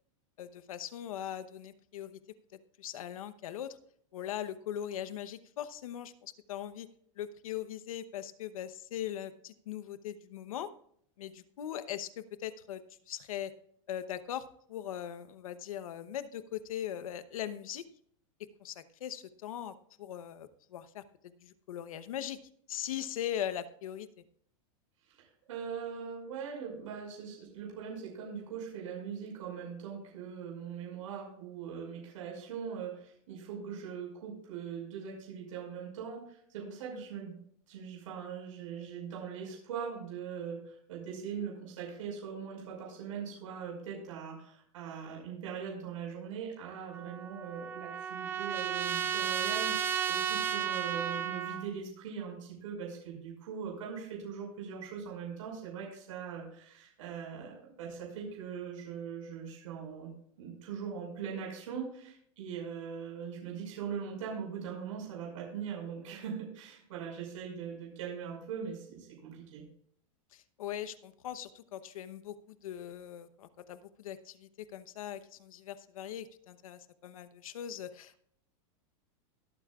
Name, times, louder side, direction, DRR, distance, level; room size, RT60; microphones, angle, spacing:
voice 1, 0.4-2.2 2.8-3.8 4.1-6.9 7.2-10.7 11.2-12.8 13.1-13.5 13.9-17.8 18.6-21.0 21.4-22.4 22.7-24.1 70.3-78.2, left 10 dB, 90° left, 11 dB, 1.0 m, -40 dB
voice 2, 25.1-37.4 37.7-60.1 60.4-69.6, right 7 dB, 70° right, -1 dB, 5.6 m, -41 dB
Trumpet, 46.9-51.6, right 9 dB, 15° right, 0.5 m, -33 dB
23.0 x 8.4 x 2.4 m, 0.63 s
supercardioid pair, 170°, 17 cm